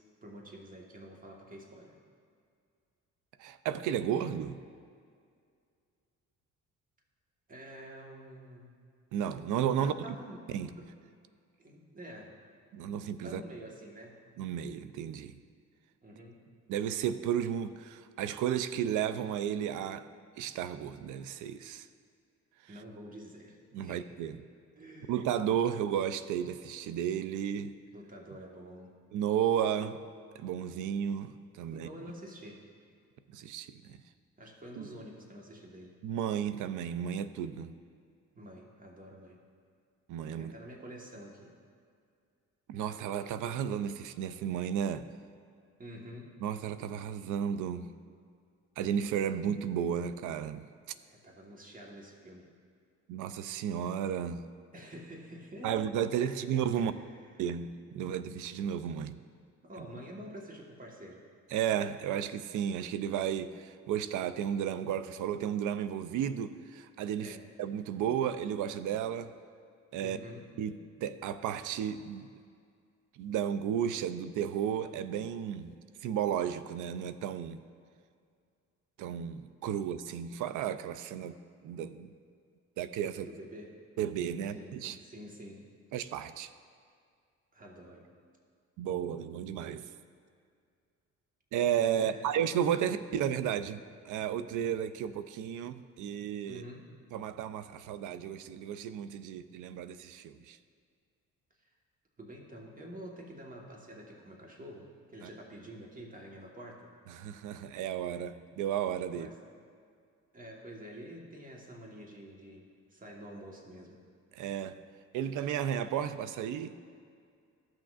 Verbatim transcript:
por motivos aí que eu não vou falar porque é spoiler. É porque ele é gordo? É... Não, não, não, não, Tava, tem. é, Não, não simples, tá no é meio assim, né? no meio, entendi. Uhum. Deve ser por os mo- as coisas que levam a ele a estar gordo, deve ser isso. Não vou dizer. Não vai ter. Lutador, eu gostei de assistir dele. Lutador é bom. Noah, é bonzinho também. Não, eu não assisti. Assisti, né? Acho que foi um dos únicos que eu não assisti dele. Mãe também, mãe é tudo. Mãe, adoro Mãe. Mãe é Tem até muito. na minha coleção aqui. Nossa, ela tava arrasando nesse, nesse mãe, né? Uhum. Nossa, ela tava arrasando. A Jennifer é muito boa, né, cara? Eu tava angustiado nesse filme. Nossa senhora. Ah, eu vou até assistir de novo, mãe. Eu vou até assistir de novo, mãe. Oh, Mãe é bom pra assistir com o parceiro. É, eu acho que sim, acho que ele vai gostar. Tem um drama, agora que você falou, tem um drama envolvido. A Jennifer é É. muito boa, ele gosta dela. Uhum. E te- a parte da angústia, do terror, é bem simbológico, né? Não é tão, tão cru assim. Fora aquela cena da, da criança Do bebê. bebê, né? Sim, Mas sim, sim. faz parte. Adoro. Boa, bom demais. É, aí eu acho que eu vou até assistir, na verdade. É, o trailer aqui um pouquinho e Uhum. pra matar uma, a saudade. Eu gostei, eu gostei muito de, de lembrar desses filmes. Tudo bem, então. Eu vou ter que dar uma passeada aqui com o meu cachorro, que ele já tá pedindo aqui, tá arranhando a porta. É a hora, deu a hora dele. Mas, é, pois é, ele tem essa mania de, de sair no almoço mesmo. Ele também arranha a porta pra sair?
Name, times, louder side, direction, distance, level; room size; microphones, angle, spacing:
voice 1, 0.2-2.0 7.5-8.7 9.8-10.4 10.8-10.9 11.6-12.3 13.2-14.2 16.0-16.4 22.7-23.6 23.8-24.1 24.8-25.1 27.9-28.9 31.7-32.6 34.4-36.0 38.3-39.4 40.4-41.5 45.8-46.4 51.0-52.5 54.7-55.8 56.1-57.3 57.9-58.1 59.6-61.2 67.2-67.5 70.0-70.5 83.2-83.8 84.4-85.7 87.5-88.1 92.0-92.3 92.8-93.0 96.5-96.9 101.6-101.7 102.2-106.9 109.1-109.3 110.3-114.0, equal, 25° right, 1.5 m, -48 dB
voice 2, 3.4-4.6 9.1-9.9 10.5-10.7 12.7-13.4 14.4-15.4 16.7-20.1 20.4-21.9 23.7-24.4 25.1-27.7 29.1-30.0 30.3-31.9 33.3-34.0 34.8-34.9 36.0-37.7 40.1-40.5 42.7-45.1 46.4-47.9 48.8-50.6 53.1-54.4 55.6-56.9 57.4-59.2 61.5-69.3 69.9-70.2 70.6-72.3 73.1-75.8 76.0-77.6 79.0-81.4 81.6-82.1 82.8-83.3 84.0-85.0 85.9-86.5 88.8-89.9 91.5-96.6 97.1-100.6 107.1-109.3 114.3-114.8 115.1-116.8, right 9 dB, 80° right, 0.5 m, -33 dB
14.5 x 6.1 x 2.5 m
cardioid pair, 90°, 30 cm